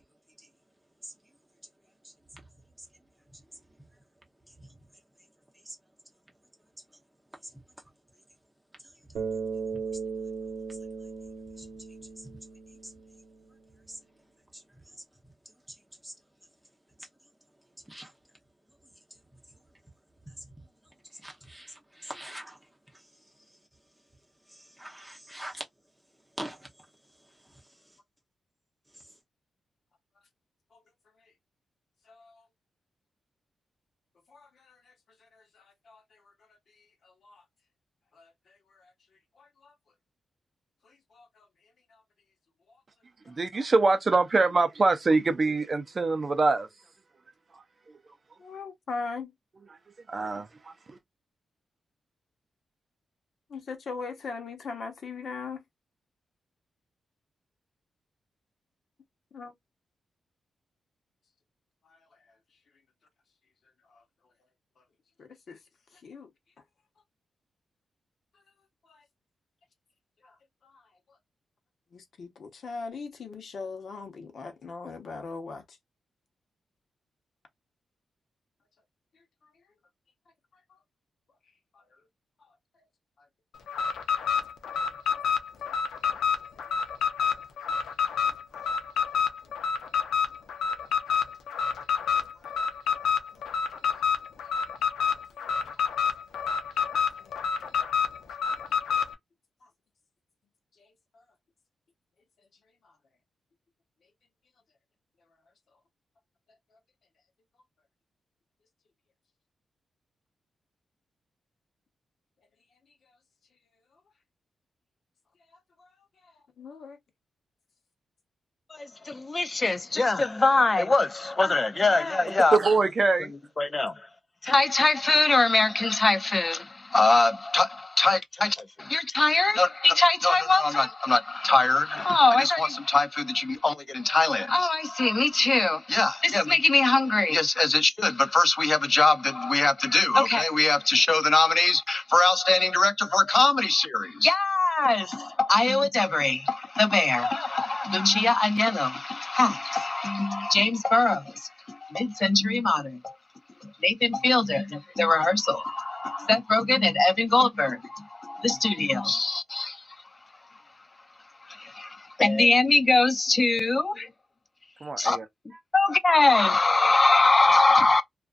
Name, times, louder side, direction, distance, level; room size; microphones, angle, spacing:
Bass guitar, 9.1-13.5, right 5 dB, 80° right, 1.0 m, -37 dB
voice 1, 21.2-21.7 22.0-22.6 24.8-25.6 26.4-26.6, right 1 dB, 5° right, 0.8 m, -40 dB
voice 2, 32.1-32.4 34.3-34.9 35.2-36.2 36.7-37.4 38.1-38.9 39.4-39.7 40.8-41.5 41.9-42.0 48.4-49.3 53.5-55.6 59.3-59.5 61.8-62.0 63.9-64.0 65.2-65.6 65.9-66.3 68.8-69.0 70.2-70.4 70.6-70.9 71.9-75.8 80.7-80.8 81.7-81.8 82.8-82.9 84.7-85.0 86.1-86.3 88.1-88.3 88.5-88.6 89.2-89.3 92.4-92.5 93.5-93.7 94.5-94.6 95.7-95.8 98.5-98.6 98.8-98.9 99.6-99.7 100.8-100.9 102.8-102.9 106.7-106.8 115.8-115.9 116.2-117.0, left 4 dB, 65° left, 0.9 m, -41 dB
voice 3, 43.4-46.7 50.1-50.4 122.5-123.3 164.8-165.2, right 3 dB, 40° right, 0.5 m, -24 dB
Alarm, 83.7-99.1, left 6 dB, 90° left, 0.5 m, -28 dB
voice 4, 118.7-122.6 123.6-124.0 124.4-153.1 153.6-159.8 161.5-164.1 165.0-165.2 165.7-168.0, left 3 dB, 30° left, 0.4 m, -23 dB
2.5 x 2.4 x 2.4 m
cardioid pair, 85°, 0 cm